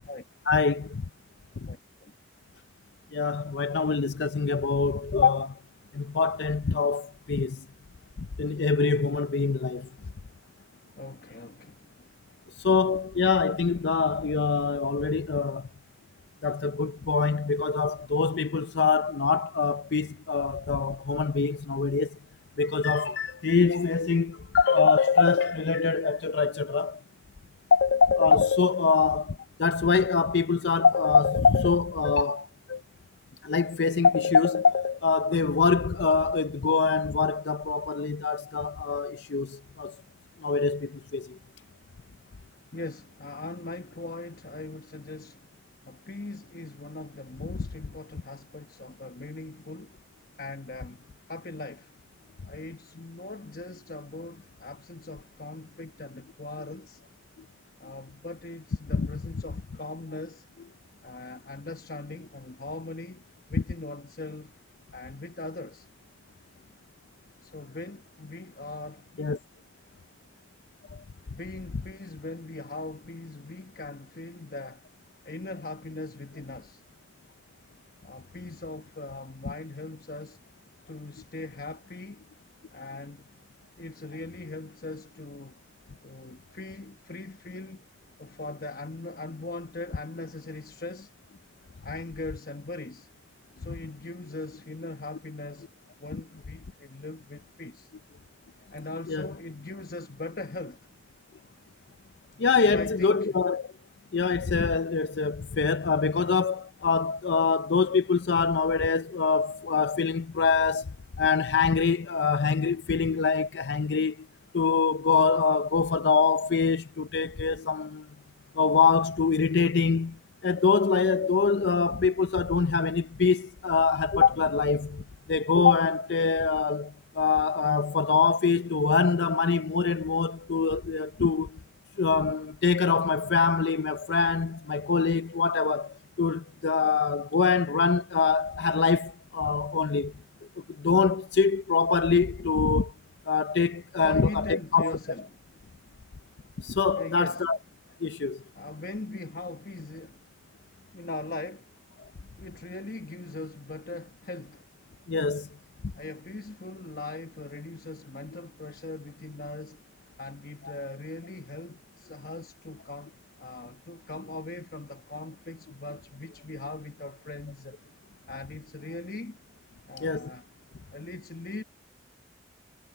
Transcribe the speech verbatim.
Right. Hi. Right. Yeah, right now we're discussing about uh, important of peace in every human being life. Okay. Okay. So yeah, I think the you are already uh, that's a good point because of those people are not uh, peace uh, the human beings nowadays because of he is facing uh, stress related et cetera et cetera. Uh, so uh, that's why uh, people are uh, so. Uh, like facing issues uh, they work uh, it go and work the properly that's the uh, issues uh, nowadays people facing. Yes. Uh, on my point, I would suggest uh, peace is one of the most important aspects of a meaningful and um, happy life. Uh, It's not just about absence of conflict and quarrels, uh, but it's the presence of calmness, uh, understanding, and harmony within oneself and with others. So when we are Yes. being peace, when we have peace, we can feel the inner happiness within us. Uh, peace of uh, mind helps us to stay happy, and it really helps us to uh, feel free feel for the un- unwanted unnecessary stress, angers, and worries. So it gives us inner happiness when we live with peace, and Yeah. also it gives us better health. Yeah, yeah, So I it's good. think Uh, yeah, it's a it's a fair uh, because of uh, uh, those people are nowadays uh, f- uh, feeling pressed and hungry, uh, hungry, feeling like hungry to go uh, go for the office to take uh, some uh, walks to irritating. And those like those uh, people are don't have any peace uh, her particular life. They go and uh, uh, uh, for the office to earn the money more and more to uh, to um, take care of my family, my friends, my colleagues, whatever, to uh, go and run uh, her life uh, only. Don't sit properly to uh, take and uh, take maintain off rest. yourself. Uh, So that's the Yes, issues. uh, when we have peace in our life, it really gives us better health. Yes, A peaceful life reduces mental pressure within us, and it uh, really helps us to come uh, to come away from the conflicts but which we have with our friends, and it's really yes, uh, leads lead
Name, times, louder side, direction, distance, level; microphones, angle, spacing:
voice 1, 0.5-1.0 1.6-1.7 3.1-5.5 5.9-7.6 8.2-9.9 12.6-15.7 16.4-22.2 22.6-27.0 27.7-32.8 33.4-40.0 40.4-41.4 58.9-59.1 69.2-69.4 70.9-71.0 96.1-96.2 99.1-99.3 102.4-103.7 104.1-110.9 111.2-114.2 114.5-118.1 118.6-120.2 120.4-125.0 125.3-131.6 132.0-140.1 140.8-142.9 143.3-145.0 146.6-147.6 148.0-148.4 155.1-155.5 170.0-170.3, left 5 dB, 70° left, 0.5 m, -24 dB
voice 2, 1.7-2.1 11.0-12.0 42.7-45.5 45.8-49.9 50.4-51.0 51.3-51.9 52.5-57.0 57.8-60.4 61.0-63.2 63.5-64.5 64.9-65.9 67.4-69.0 71.3-74.8 75.2-76.8 78.0-80.4 80.9-82.2 82.7-83.3 83.8-85.5 86.0-87.8 88.2-91.1 91.8-93.1 93.6-97.9 98.7-100.8 102.6-103.4 144.0-145.4 146.9-147.4 148.5-150.2 150.9-151.7 152.4-154.6 156.0-159.8 160.2-163.1 163.4-167.8 168.3-169.4 169.9-170.5 170.9-171.6, left 2 dB, 50° left, 1.1 m, -40 dB
head